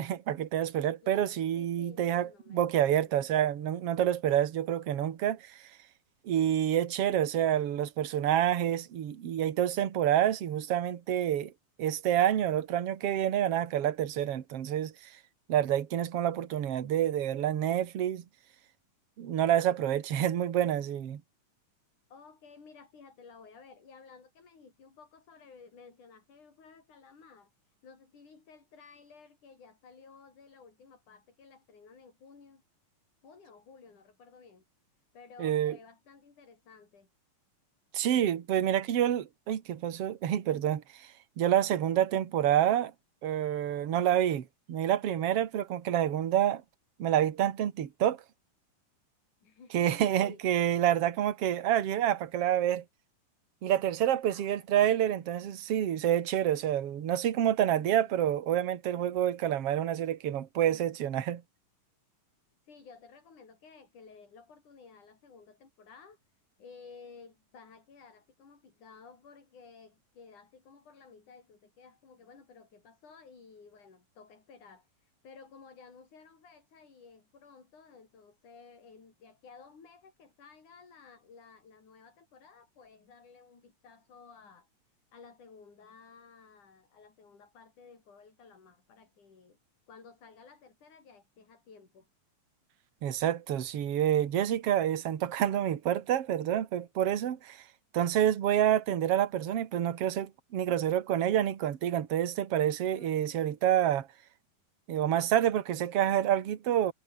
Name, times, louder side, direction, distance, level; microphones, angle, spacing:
voice 1, 0.0-5.5 6.3-11.5 11.8-14.9 15.5-18.2 19.2-21.2 35.4-35.8 37.9-40.8 41.4-42.9 43.2-46.6 47.0-48.2 49.7-52.8 53.6-61.4 93.0-97.6 97.9-104.1 104.9-106.9, right 11 dB, 50° right, 2.4 m, -28 dB
voice 2, 1.0-3.4 22.1-32.6 33.2-34.6 35.1-37.1 49.4-50.6 54.2-54.7 57.9-58.3 62.6-66.2 66.6-84.7 85.1-89.6 89.9-92.1 102.8-103.4, left 5 dB, 60° left, 6.7 m, -55 dB
omnidirectional pair, 4.0 m